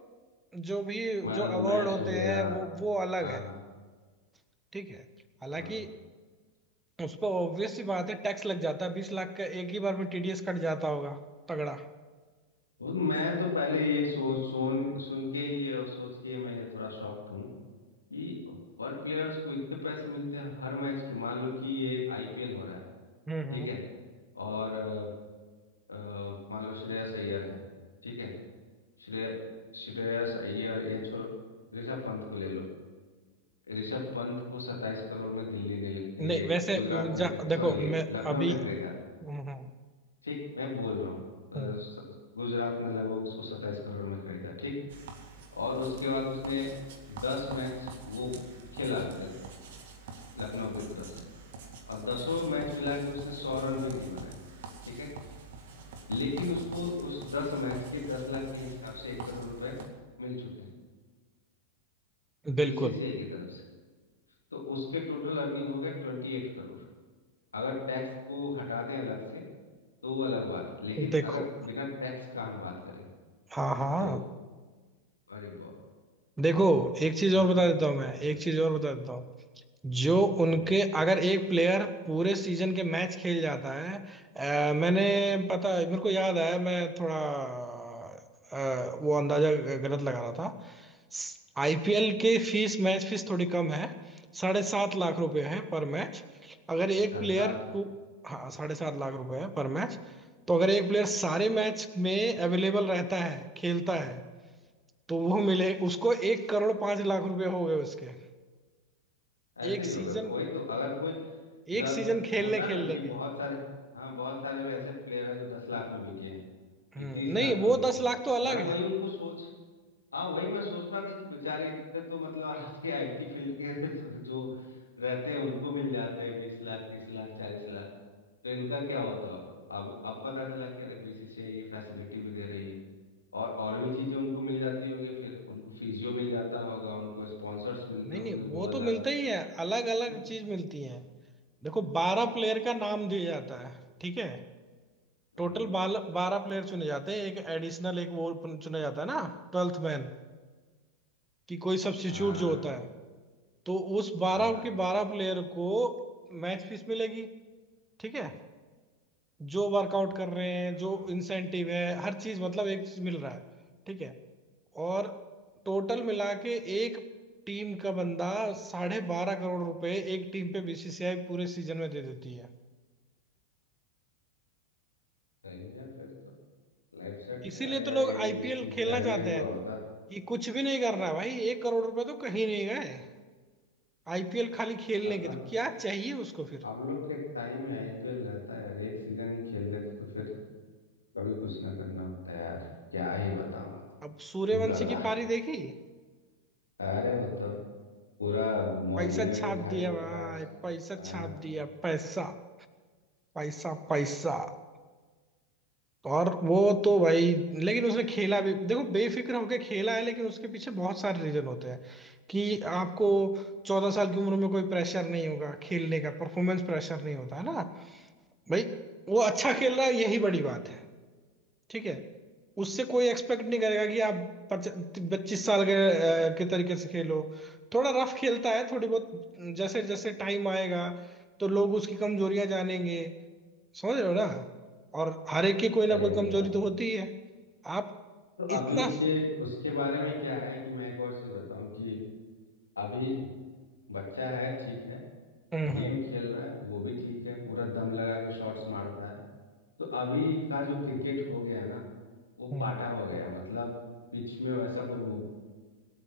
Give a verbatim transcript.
जो भी जो अवार्ड होते हैं वो वो अलग है, ठीक है। हालांकि उस पर ऑब्वियस सी बात है टैक्स लग जाता है, बीस लाख का एक ही बार में टीडीएस कट जाता होगा तगड़ा। वो मैं तो पहले ये सो, सोन सुन के ही और सोच के मैं थोड़ा शॉक्ड हूँ कि पर प्लेयर्स को इतने पैसे मिलते हैं हर मैच के। मान लो कि ये आईपीएल हो रहा है, हम्म ठीक हम्म है, और अ, मान लो श्रेयस अय्यर है, ठीक है, श्रेय श्रेयस अय्यर ये छोड़ो, ऋषभ पंत को ले लो। ऋषभ पंत को सत्ताईस करोड़ में दिल्ली ने नहीं ये वैसे गुजरात ने, जा, देखो सॉरी मैं लखनऊ अभी, ने खरीदा। हम्म हम्म ठीक, मैं बोल रहा हूँ हम्म, अ, स- गुजरात ने लगभग उसको सत्ताईस करोड़ में खरीदा, ठीक। और उसके बाद उसने दस मैच वो खेला ल- लखनऊ की तरफ से, और दसों मैच मिला के उसने सौ रन भी नहीं बनाए, ठीक है। लेकिन उसको उस दस मैच के दस लाख के हिसाब से एक करोड़ रुपए मिल चुके हैं बिल्कुल। बीसीसीआई की तरफ से। तो उसके टोटल अर्निंग हो गया ट्वेंटी एट करोड़। अगर टैक्स को हटा दें अलग से तो वो अलग बात है, लेकिन अगर देखो, बिना टैक्स का हम बात करें हाँ तो हाँ, अरे वाह। देखो एक चीज और बता देता हूँ, मैं एक चीज और बता देता हूँ। जो उनके अगर एक प्लेयर पूरे सीजन के मैच खेल जाता है, अ, मैंने पता मेरे को याद आया, मैं थोड़ा अ, वो अंदाजा गलत लगा रहा था। आईपीएल के फीस, मैच फीस थोड़ी कम है, साढ़े सात लाख रुपए है पर मैच। अगर एक अच्छा प्लेयर, सात लाख हाँ साढ़े सात लाख रुपए है पर मैच। तो अगर एक प्लेयर सारे मैच में अवेलेबल रहता है, खेलता है, तो वो मिले उसको एक करोड़ पांच लाख रुपए हो गए उसके, एक ऐसे ही होगा, सीजन, वही तो। अगर कोई एक द, सीजन खेलने होगा ना खेलने कि के। बहुत सारे, हाँ बहुत सारे ऐसे प्लेयर हैं जो दस लाख में बिके हैं, कि हम्म, तीस नहीं लाख में वो बिके दस हैं। लाख तो अलग अगर है। भाई उनको सोच, हाँ वही मैं सोच रहा था कि बेचारे कितने तो मतलब आज के आईटी फील्ड के तो जो रहते हैं उनको मिल जाते हैं बीस लाख, तीस लाख, चालीस लाख। तो इनका क्या होता होगा? अब अब पता चला कि अरे बीसीसीआई ये फैसिलिटी भी दे रही है, और और भी चीजें उनको मिल जाती होगी, फिर उनको फिजियो मिल जाता होगा, उनको स्पॉन्सर्स मिलते नहीं नहीं होंगे वो तो बहुत ज्यादा। मिलता ही है, अलग अलग चीज मिलती है। देखो बारह प्लेयर का नाम दिया जाता है, ठीक है। टोटल हम्म। बारह प्लेयर चुने जाते हैं, एक एडिशनल एक वो चुना जाता है ना, ट्वेल्थ मैन, कि कोई सब्स्टिट्यूट हाँ जो हाँ होता है। तो उस बारह हाँ। के बारह प्लेयर को मैच फीस मिलेगी, ठीक है। जो वर्कआउट कर रहे हैं, जो इंसेंटिव है, हर चीज मतलब एक चीज मिल रहा है, ठीक है। और टोटल मिला के एक टीम का बंदा साढ़े बारह करोड़ रुपए एक टीम पे बीसीसीआई पूरे सीजन में दे देती है। सही है फिर तो, लाइफ सेट है इसीलिए तो लोग अगर ये आईपीएल चीज खेलना पहले चाहते नहीं हैं, हुआ होता। कि कुछ भी नहीं करना है भाई, एक करोड़ रुपए तो कहीं नहीं गए, आईपीएल खाली खेलने के, तो अब क्या चाहिए उसको फिर। हम लोग के टाइम में आईपीएल रहता है यार, एक सीजन ही खेल लेते तो फिर कभी कुछ ना करना होता है यार, क्या ही बताऊं। अब बुरा सूर्यवंशी की हाल पारी है। देखी, अरे वो तो पूरा पैसा मोहल्ले में छाप छाई दिया हुआ था। भाई, पैसा छाप हाँ, दिया, पैसा पैसा पैसा। और वो तो भाई, लेकिन उसने खेला भी, देखो बेफिक्र होकर खेला है, लेकिन उसके पीछे बहुत सारे रीजन होते हैं। कि आपको चौदह साल की उम्र में कोई प्रेशर नहीं होगा खेलने का, परफॉर्मेंस प्रेशर नहीं होता है ना भाई। वो अच्छा खेल रहा है यही बड़ी बात है, ठीक है। उससे कोई एक्सपेक्ट नहीं करेगा कि आप पच्चीस साल के अ, के तरीके से खेलो। थोड़ा रफ खेलता है थोड़ी बहुत, जैसे जैसे टाइम आएगा तो लोग उसकी कमजोरियां जानेंगे, समझ रहे हो ना। और हर एक की कोई ना कोई सही कमजोरी बात। तो होती है। आप तो अभी इतना, के उसके बारे में क्या है कि मैं एक और चीज बताऊं कि अभी बच्चा है, ठीक है, हम्म गेम हम्म, खेल रहा है वो भी ठीक है, पूरा दम लगा के शॉट्स मारता है। तो अभी का जो क्रिकेट हो गया ना, वो हम्म। पाटा हो गया है। मतलब पिच में वैसा कोई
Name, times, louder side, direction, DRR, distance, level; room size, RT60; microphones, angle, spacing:
voice 1, 0.5-3.4 4.7-5.0 5.4-5.9 7.0-11.2 11.5-11.8 23.3-23.7 36.2-38.5 39.2-39.7 41.5-41.8 62.4-63.0 71.0-71.4 73.5-74.2 76.4-79.3 79.8-88.2 88.5-93.9 94.3-97.9 98.2-100.0 100.5-104.2 105.1-108.2 109.6-110.3 111.7-113.1 116.9-118.7 138.1-141.1 141.6-144.4 145.4-150.1 151.5-152.9 153.7-156.0 156.3-157.3 158.0-158.3 159.4-163.4 163.9-164.1 164.7-165.1 165.7-167.0 167.5-172.5 177.4-179.4 180.1-183.0 184.1-186.6 194.0-195.7 199.0-202.3 203.3-204.5 206.0-218.0 218.5-218.7 219.1-220.8 221.7-222.0 222.6-230.9 231.4-233.1 233.7-234.5 234.9-237.1 237.6-237.9 238.5-238.9 245.5-246.0 252.5-252.8, right 2 dB, 10° right, 12 dB, 1.3 m, -30 dB
voice 2, 1.2-2.6 3.2-3.6 5.5-5.8 12.8-17.5 18.1-22.8 23.5-23.8 24.3-25.1 25.9-27.6 28.0-28.3 29.0-31.3 31.7-32.6 33.7-37.2 37.6-38.9 40.2-41.2 41.5-44.7 45.5-46.7 47.1-48.4 48.7-49.3 50.3-51.2 51.9-54.3 54.8-55.1 56.1-59.7 60.2-60.7 62.6-63.6 64.5-66.8 67.5-69.4 70.0-73.0 74.0-74.1 75.3-75.7 77.3-77.5 80.5-80.7 97.1-97.5 109.6-111.1 111.7-112.0 112.3-113.6 113.9-116.4 117.0-118.0 118.4-119.5 120.1-124.6 125.0-127.9 128.4-132.7 133.3-138.9 140.1-140.2 142.3-142.4 145.4-145.9 152.1-152.6 154.3-154.6 160.7-161.0 175.4-176.3 176.9-179.8 180.9-181.0 185.0-185.3 186.6-190.3 191.1-193.8 194.5-195.1 196.8-197.6 198.2-200.4 200.9-201.3 235.9-236.5 238.4-242.0 242.8-243.3 243.9-245.0 245.6-249.2 249.8-251.8 252.4-253.7 254.1-255.2, left 4 dB, 75° left, 0 dB, 3.4 m, -34 dB
Pencil Scribbles, 44.9-59.9, right 4 dB, 55° right, 2.2 m, -47 dB
26.0 x 8.9 x 6.2 m, 1.4 s
figure-of-eight pair, 90°, 0 cm